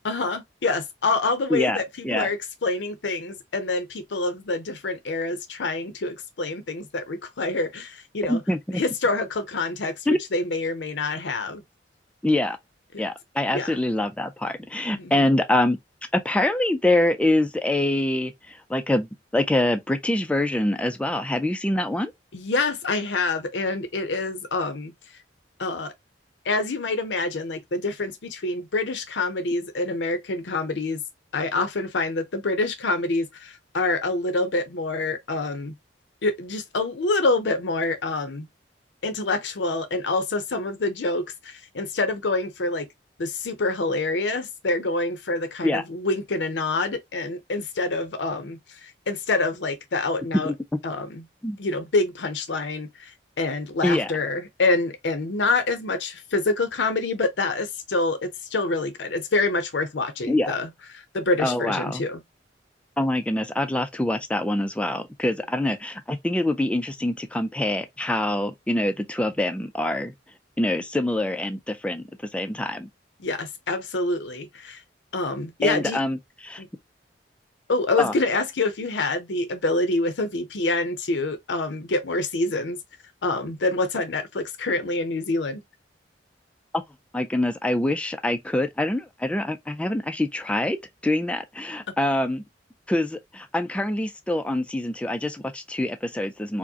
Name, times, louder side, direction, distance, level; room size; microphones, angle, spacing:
voice 1, 0.0-8.4 8.7-11.6 13.5-13.7 14.9-15.3 22.3-24.9 25.6-25.9 26.4-31.0 31.3-35.7 36.2-38.5 39.0-42.9 43.2-50.5 50.8-51.2 51.6-58.2 58.5-60.7 60.9-62.2 73.2-74.8 75.1-76.0 76.6-76.7 77.7-82.8 83.2-85.6, left 3 dB, 75° left, 0.7 m, -26 dB
voice 2, 8.3-8.8 10.1-10.2 12.2-12.6 13.0-15.8 16.1-19.1 19.3-22.1 45.6-45.8 50.3-50.5 51.4-51.6 53.8-54.1 60.3-60.5 61.4-62.0 63.0-70.1 70.6-72.9 75.6-76.2 76.4-76.6 78.0-78.1 87.1-92.4 92.9-96.6, left 1 dB, 5° left, 0.3 m, -25 dB
4.6 x 2.1 x 2.8 m
head